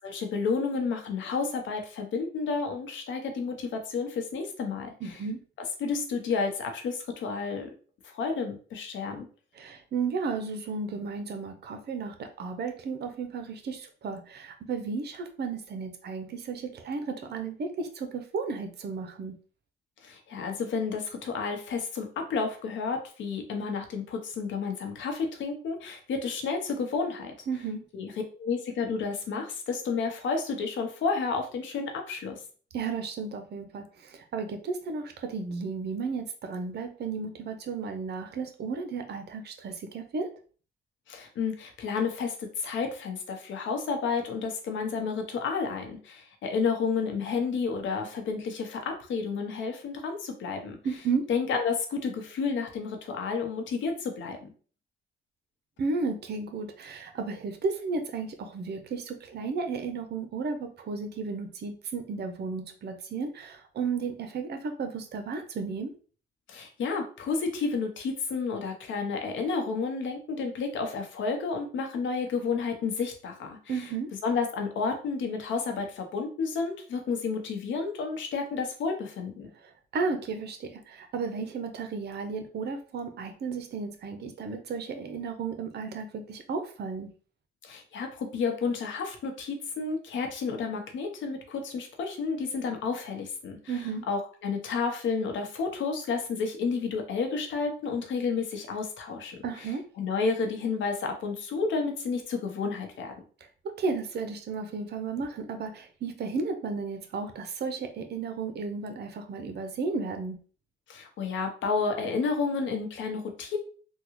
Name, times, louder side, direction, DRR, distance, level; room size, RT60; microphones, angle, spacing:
voice 1, 0.0-4.9 5.8-7.7 8.0-9.3 20.0-27.3 27.9-28.1 28.4-32.4 41.1-50.8 51.3-54.5 66.5-73.9 74.2-79.5 87.6-93.7 94.1-99.7 100.0-103.1 110.9-113.6, left 5 dB, 70° left, 4 dB, 0.8 m, -31 dB
voice 2, 5.0-5.4 9.5-19.4 27.5-27.8 32.7-40.3 50.8-51.3 55.8-65.9 73.7-74.1 79.6-87.1 93.7-94.0 99.4-99.9 103.6-110.4, right 4 dB, 55° right, 7 dB, 0.7 m, -33 dB
3.6 x 2.2 x 3.0 m, 0.40 s
cardioid pair, 90°, 20 cm